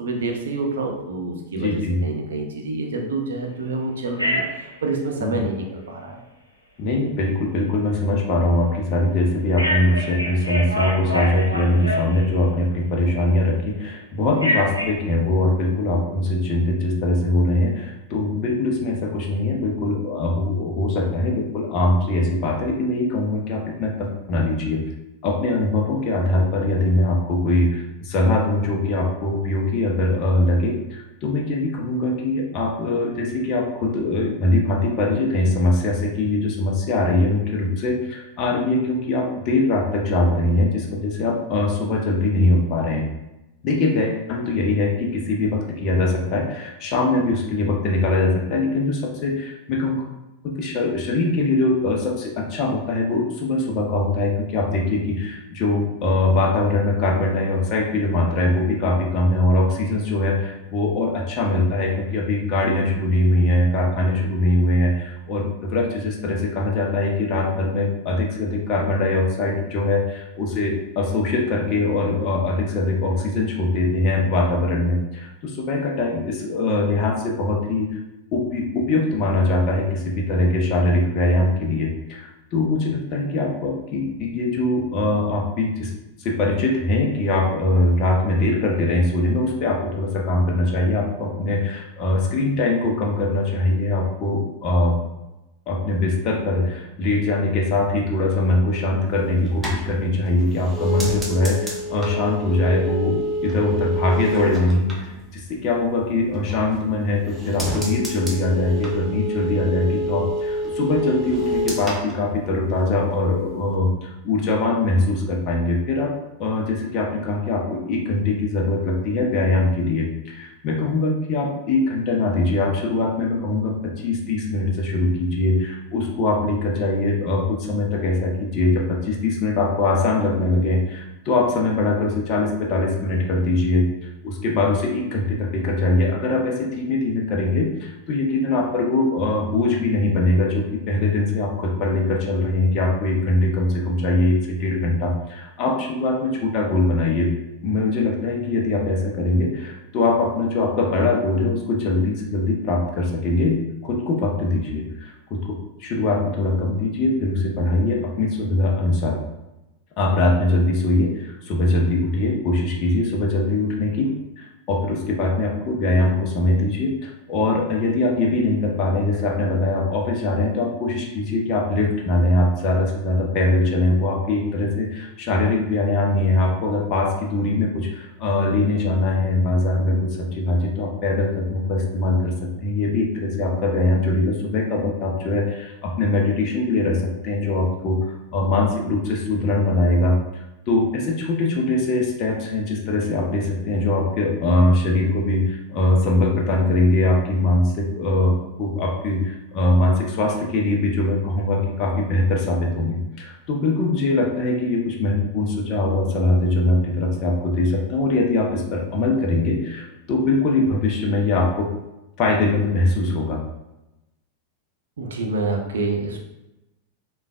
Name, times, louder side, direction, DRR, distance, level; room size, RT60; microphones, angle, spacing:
voice 1, 0.0-6.2 215.0-216.2, right 3 dB, 65° right, 2 dB, 0.5 m, -27 dB
voice 2, 1.6-2.0 5.2-5.4 6.8-24.8 25.2-43.0 43.6-50.0 50.4-78.0 78.3-85.9 86.2-95.0 95.7-116.1 116.4-133.9 134.2-147.3 147.6-159.2 160.0-188.0 188.3-190.2 190.7-211.7 212.2-213.4, left 2 dB, 40° left, 0 dB, 0.6 m, -22 dB
Telephone, 4.2-4.7 9.6-12.4 14.4-14.9, left 1 dB, 90° left, 0.4 m, -25 dB
sound 1, 99.1-105.9 106.3-107.0 107.3-113.0 113.2-113.7, equal, 10° right, 0.6 m, -28 dB
3.3 x 2.3 x 2.3 m, 0.94 s
figure-of-eight pair, 90°, 0 cm